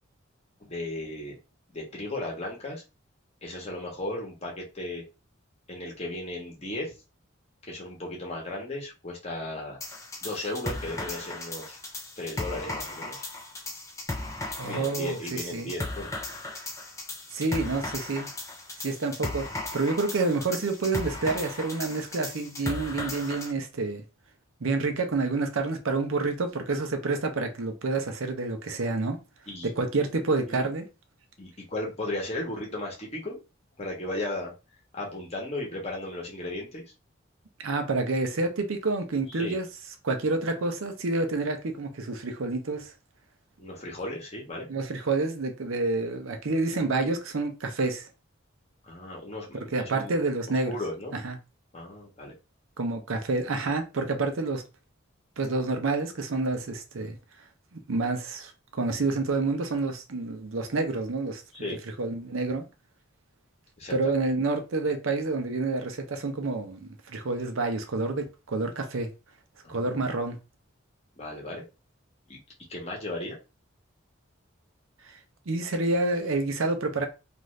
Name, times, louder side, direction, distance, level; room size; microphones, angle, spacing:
voice 1, 0.6-1.4 1.7-2.8 3.4-5.0 5.7-6.9 7.6-9.8 10.2-11.8 12.2-13.3 14.6-16.1 29.5-29.7 30.5-30.7 31.4-33.4 33.8-34.5 34.9-36.8 39.3-39.6 43.6-44.7 48.9-50.1 50.7-51.1 51.7-52.3 61.5-61.8 63.8-64.2 69.6-70.0 71.2-71.6 72.3-72.4 72.7-73.3, left 1 dB, 30° left, 1.0 m, -35 dB
sound 1, 9.8-23.5, left 2 dB, 15° left, 0.4 m, -36 dB
voice 2, 14.6-15.7 17.3-18.3 18.8-24.0 24.6-29.2 29.6-30.9 37.6-39.7 40.0-42.9 44.7-48.1 49.5-50.8 51.2-51.4 52.8-54.6 55.4-57.2 57.9-62.6 63.9-69.1 69.7-70.4 75.1-75.2 75.5-77.1, right 3 dB, 75° right, 0.6 m, -28 dB
2.6 x 2.4 x 3.1 m
head